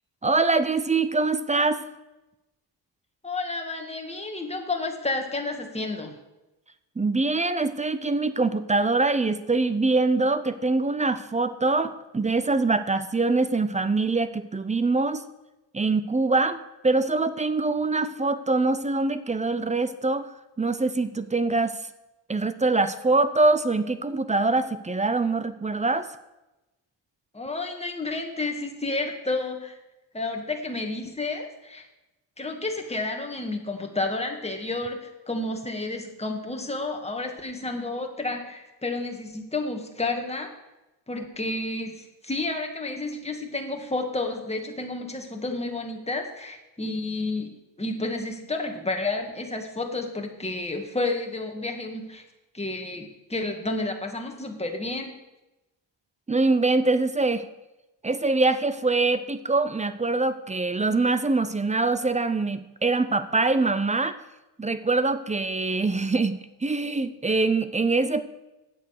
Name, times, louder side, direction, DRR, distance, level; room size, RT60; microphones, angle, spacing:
voice 1, 0.2-1.9 7.0-15.3 15.7-20.3 20.6-21.8 22.3-26.1 56.3-57.5 58.0-64.2 64.6-68.2, right 3 dB, 15° right, 13 dB, 0.7 m, -24 dB
voice 2, 3.2-6.2 27.3-29.8 30.1-31.9 32.4-40.5 41.1-47.5 47.8-52.2 52.5-55.1, left 2 dB, 15° left, 3 dB, 2.0 m, -31 dB
9.2 x 8.0 x 6.6 m, 0.98 s
cardioid pair, 80°, 46 cm